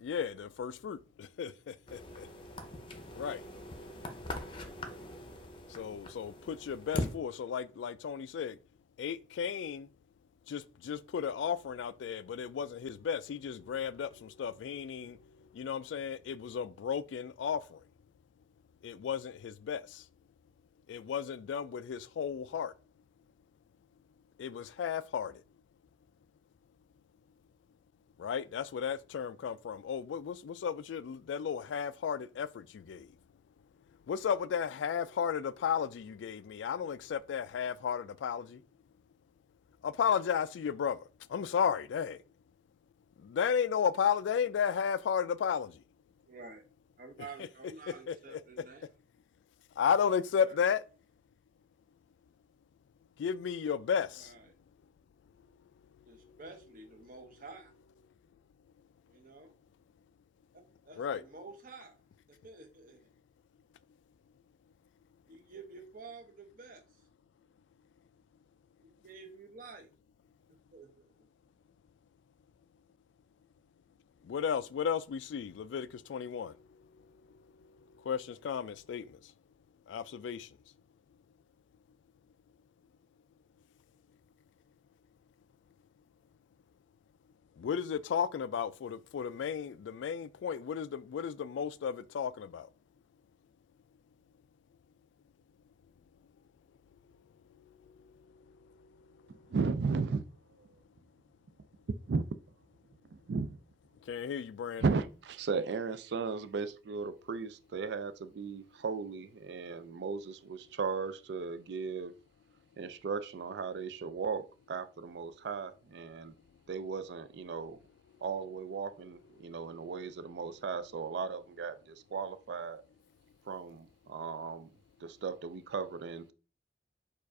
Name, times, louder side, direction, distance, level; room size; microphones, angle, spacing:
voice 1, 0.0-2.3 3.1-3.4 5.8-8.6 9.0-9.9 10.5-15.2 15.5-17.8 18.8-20.0 20.9-22.7 24.4-25.3 28.2-33.1 34.1-38.6 39.8-41.0 41.3-42.2 43.2-45.7 48.1-48.4 49.8-50.8 53.2-54.3 60.9-61.2 74.3-76.5 78.1-79.2 79.9-80.5 87.6-92.7 104.1-104.8, left 7 dB, 80° left, 0.3 m, -34 dB
sound 1, 1.9-7.2, left 1 dB, 25° left, 0.6 m, -41 dB
voice 2, 46.3-46.6 47.0-48.9 50.4-50.5 54.1-54.4 56.1-57.7 59.1-59.5 60.8-62.0 62.3-63.1 65.3-66.8 68.8-69.9 70.5-71.1, right 4 dB, 45° right, 0.8 m, -50 dB
voice 3, 99.5-100.2 102.1-102.2 103.1-103.6 104.8-112.1 112.8-116.3 116.7-117.8 118.2-122.8 123.5-124.7 125.0-126.3, right 5 dB, 65° right, 0.4 m, -36 dB
4.7 x 2.4 x 4.6 m
head